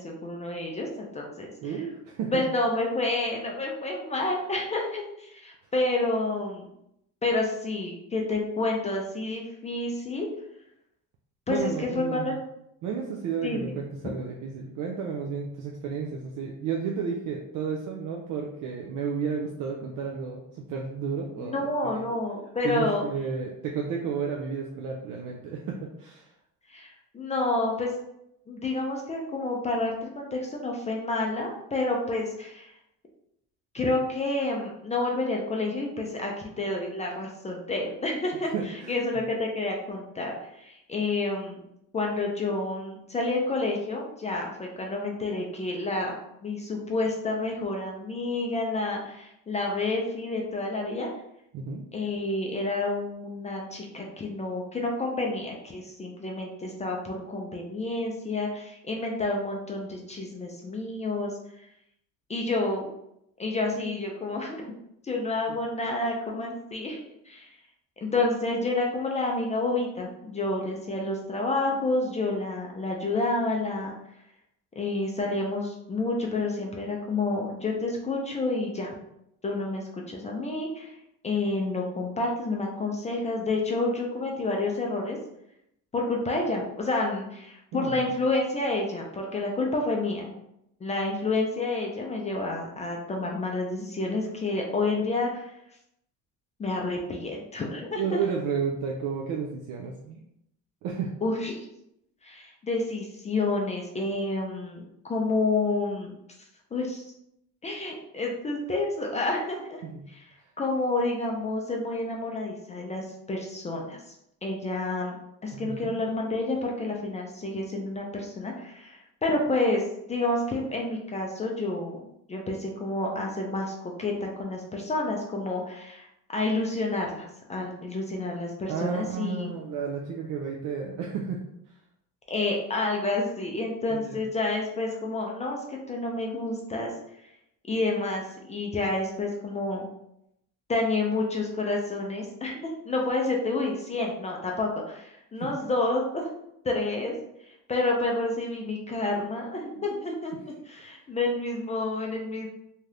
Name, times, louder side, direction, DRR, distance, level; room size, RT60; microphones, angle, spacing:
voice 1, 0.0-1.7 2.3-6.7 7.2-10.3 11.5-12.3 13.4-13.7 21.4-23.1 26.7-27.9 28.5-32.7 33.7-41.6 41.9-51.1 51.9-61.3 62.3-62.9 63.4-64.7 65.0-67.0 67.3-67.5 68.0-73.9 74.8-78.9 79.4-80.9 81.2-85.2 85.9-90.4 90.8-95.5 96.6-98.2 101.2-101.7 102.2-104.8 105.1-106.1 106.7-107.0 107.6-109.8 110.1-110.2 110.6-114.0 114.4-115.2 115.4-119.8 120.1-122.0 122.3-126.1 126.3-129.5 132.3-136.9 137.7-139.9 140.7-146.3 146.6-147.1 147.7-152.5, left 2 dB, 20° left, 0 dB, 0.4 m, -29 dB
voice 2, 1.6-2.5 11.5-12.4 12.8-21.7 21.9-22.0 22.6-26.3 38.5-39.0 51.5-51.9 65.5-65.6 87.7-88.1 98.0-100.2 100.8-101.1 109.8-110.1 115.5-116.0 128.7-131.4 133.9-134.2 145.4-145.6 149.8-149.9, right 6 dB, 60° right, 0 dB, 0.5 m, -32 dB
2.8 x 2.3 x 3.3 m, 0.80 s
cardioid pair, 125°, 35 cm